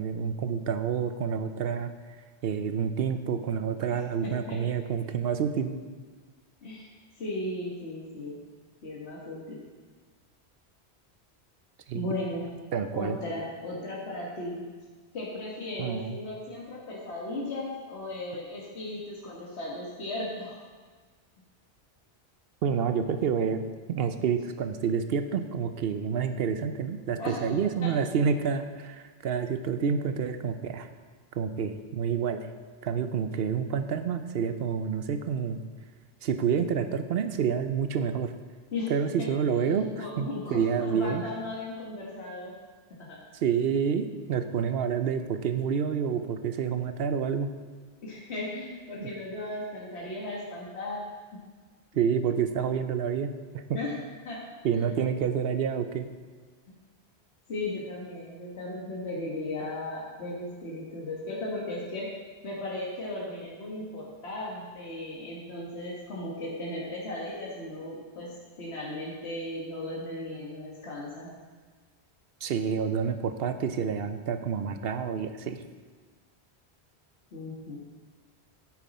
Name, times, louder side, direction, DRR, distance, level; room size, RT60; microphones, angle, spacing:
voice 1, 0.0-1.9 2.4-5.8 11.9-12.1 12.7-13.2 15.8-16.2 22.6-30.9 31.3-32.5 32.8-35.6 36.2-38.3 38.9-41.3 43.3-47.5 49.0-49.1 51.9-53.8 54.6-56.1 72.4-75.6, right 7 dB, 70° right, 9 dB, 0.8 m, -28 dB
voice 2, 4.2-4.6 6.6-6.9 7.2-8.4 8.8-9.6 11.9-12.5 12.9-14.7 15.1-20.6 27.2-27.4 27.8-27.9 38.7-38.9 40.0-42.5 43.0-43.2 48.0-51.0 51.3-51.4 53.8-54.0 54.3-54.4 57.5-62.1 62.4-71.3 77.3-77.8, left 2 dB, 80° left, -4 dB, 1.7 m, -36 dB
9.2 x 9.1 x 4.2 m, 1.4 s
omnidirectional pair, 1.1 m